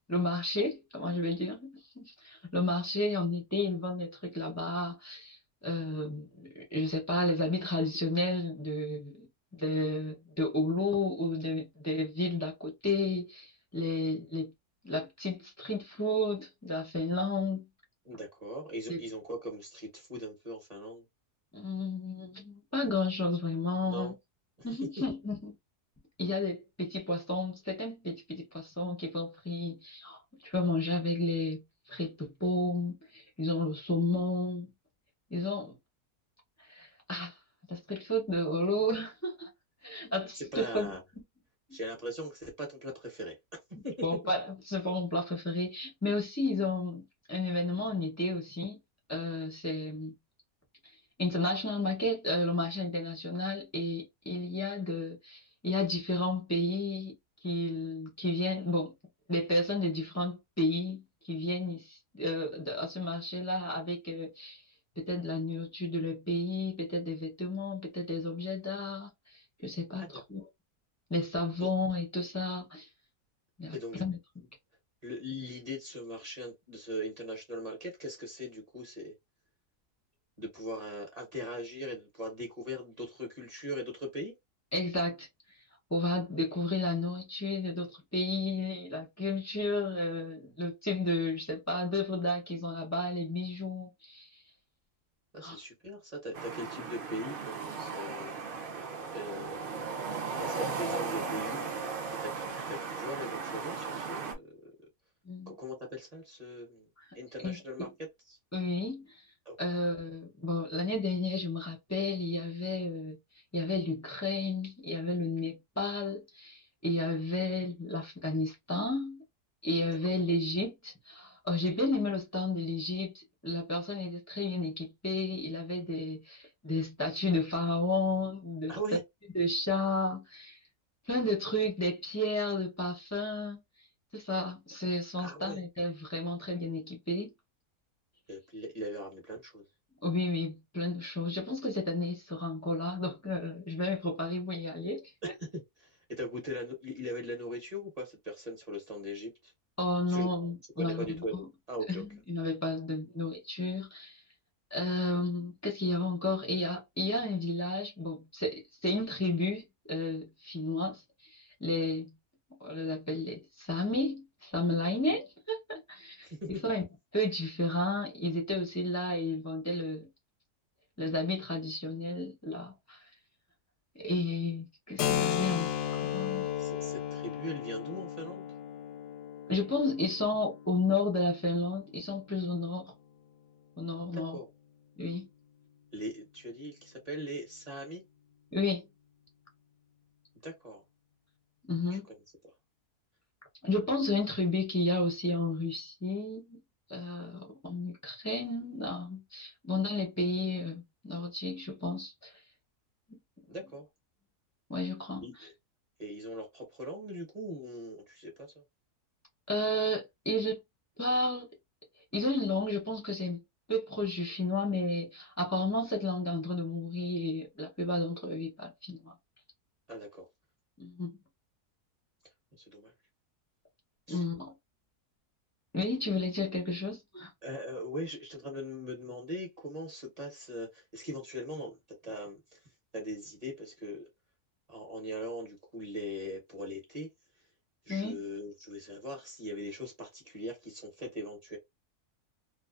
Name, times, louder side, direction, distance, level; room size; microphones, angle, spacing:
voice 1, 0.1-1.7 2.0-5.4 5.6-9.3 9.5-14.5 14.8-17.7 18.9-19.0 21.5-24.1 24.6-25.5 26.2-30.2 30.4-34.7 35.3-35.8 36.7-37.3 37.7-39.5 39.8-40.9 44.0-47.0 47.3-48.8 49.1-50.1 51.2-57.1 57.4-58.9 59.3-61.0 61.3-64.6 65.0-70.4 71.1-72.9 73.6-74.2 84.7-85.3 85.9-94.3 95.4-95.6 105.3-105.5 107.4-107.9 108.5-109.1 109.6-113.2 113.5-119.2 119.6-129.0 129.3-130.6 131.1-133.6 134.1-137.3 140.0-145.3 149.8-151.5 151.9-154.2 154.7-162.1 162.6-166.8 167.1-170.1 171.0-173.0 174.0-175.7 176.0-176.5 179.5-182.9 183.8-184.4 185.0-185.3 188.5-188.9 191.7-192.0 193.6-196.6 196.9-202.3 203.1-203.2 204.7-205.5 209.5-210.6 211.0-211.5 212.1-213.4 213.7-219.1 220.8-221.1 224.1-224.5 225.7-227.3 237.9-238.2, left 2 dB, 25° left, 0.3 m, -32 dB
voice 2, 18.1-21.0 23.8-24.1 40.4-41.0 41.7-43.4 43.8-44.2 69.9-70.2 71.6-71.7 73.7-74.1 75.0-79.1 80.4-84.3 95.3-98.3 99.1-99.9 100.4-104.7 105.5-106.9 107.1-107.9 108.3-108.4 109.4-109.6 119.9-120.0 128.7-129.0 135.2-135.6 138.3-139.6 145.2-149.5 150.1-150.3 150.8-152.0 164.8-164.9 166.2-166.6 175.2-175.4 176.6-178.5 184.1-184.5 185.9-188.0 190.4-190.8 191.9-192.0 203.5-203.8 205.2-205.5 206.0-208.6 219.9-220.2 222.5-222.9 224.1-224.2 227.4-231.8 232.0-232.6 232.9-234.1 234.7-237.1 237.9-241.6, equal, 30° right, 0.8 m, -40 dB
sound 1, 96.3-104.3, right 5 dB, 65° right, 0.5 m, -37 dB
Keyboard (musical), 175.0-182.4, left 10 dB, 85° left, 1.1 m, -35 dB
2.5 x 2.3 x 2.3 m
omnidirectional pair, 1.6 m